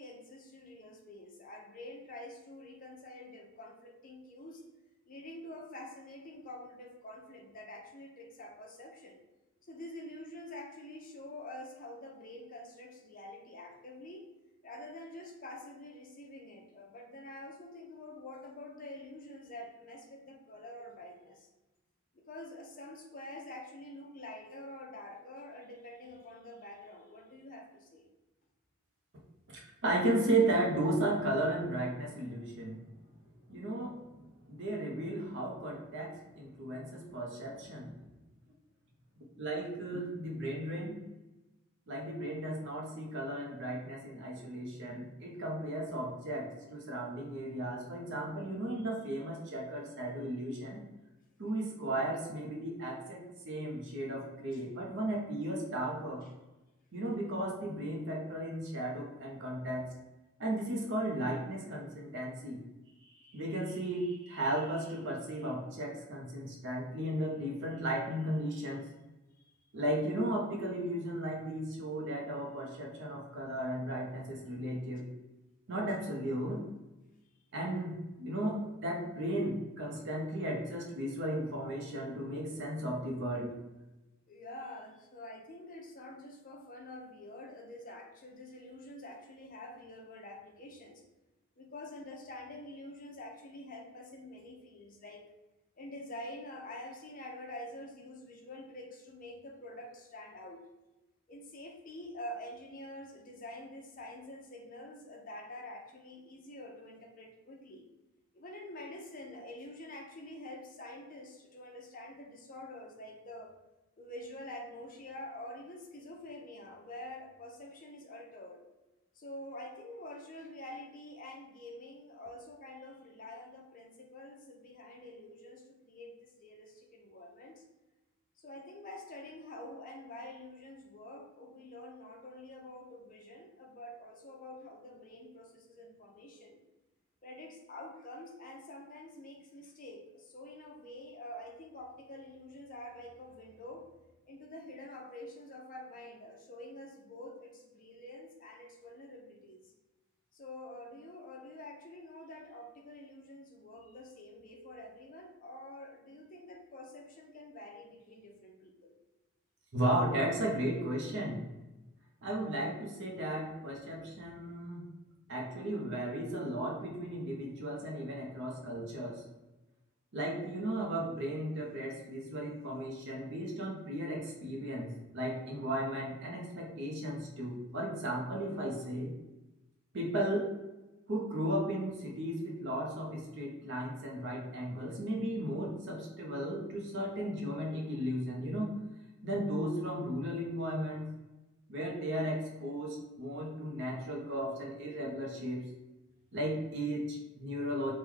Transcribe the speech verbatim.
exist in real space. Our brain tries to reconcile the conflicting cues, leading to a fascinating cognitive conflict that actually tricks our perception. So, these illusions actually show us how the brain constructs reality actively rather than just passively receiving it. Uh, But then I also think about what about the illusions that mess with the color or brightness? Because uh, some squares actually look lighter or darker uh, depending upon the background. What do you have to say? I can say that those are color and brightness illusion. You know, they reveal how context influences perception. Like uh, the brain drain, like the brain does not see color and brightness in isolation. It compares objects to surrounding areas. For example, you know, in the famous checkered shadow illusion, two squares may be the exact same shade of gray, but one appears darker, you know, because the brain factor in shadow and context. And this is called lightness consistency. We can see it help us to perceive objects consistently under different lighting conditions. Like, you know, optical illusion like these show that our perception of color and brightness is relative, not absolute. And, you know, that brain constantly adjusts visual information to make sense of the world. Yeah, so I think it's not just for fun or weird. Uh, These actual these illusions actually have real world applications because understanding illusions actually help us in many fields. Like in design, uh, I have seen advertisers use visual tricks to make the product stand out. In safety, uh, engineers design these signs and signals uh, that are actually easier to interpret quickly. Even in medicine, illusion actually helps scientists to understand the disorders like the visual agnosia or even schizophrenia, where perception is altered. So, I think virtual reality and gaming also kind of rely on the principles behind illusions to create this realistic environments. So I think by studying how and why illusions work, we learn not only about vision, uh, but also about how the brain processes information, predicts outcomes, and sometimes makes mistake. So in a way, uh, I think optical illusions are like a window into the hidden operations of our mind, uh, showing us both its brilliance and its vulnerabilities. So, uh, do you uh, do you actually know that optical illusions work the same way for everyone, or do you think that perception can vary between different people? Wow, that's a great question. I would like to say that perception actually varies a lot between individuals and even across cultures. Like, you know, our brain interprets visual information based on prior experience, like environment and expectations too. For example, if I say people who grow up in cities with lots of straight lines and right angles may be more susceptible to certain geometric illusion, you know, than those from rural environments where they are exposed more to natural curves and irregular shapes. Like age, neurology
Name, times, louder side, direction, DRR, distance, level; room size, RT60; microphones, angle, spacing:
voice 1, 0.0-4.6 5.1-9.2 9.6-14.3 14.6-21.5 22.1-28.0 50.7-50.8 54.5-54.7 69.3-69.5 84.3-91.0 91.6-95.2 95.8-100.6 101.3-107.8 108.3-113.5 114.0-118.6 119.1-127.6 128.4-136.6 137.2-143.9 144.3-149.6 150.3-158.9, left 1 dB, 40° left, 1 dB, 0.6 m, -47 dB
voice 2, 29.5-32.8 33.5-34.0 34.5-37.9 39.4-41.0 41.9-50.8 51.4-56.2 56.9-59.8 60.4-62.6 63.2-68.8 69.7-75.0 75.7-76.6 77.5-83.5 159.7-161.4 162.2-164.9 165.3-169.2 170.1-179.1 179.9-180.5 181.1-188.8 189.2-191.1 191.7-195.6 196.3-197.9, right 1 dB, 60° right, -1 dB, 0.6 m, -35 dB
3.1 x 2.2 x 3.6 m, 1.0 s
head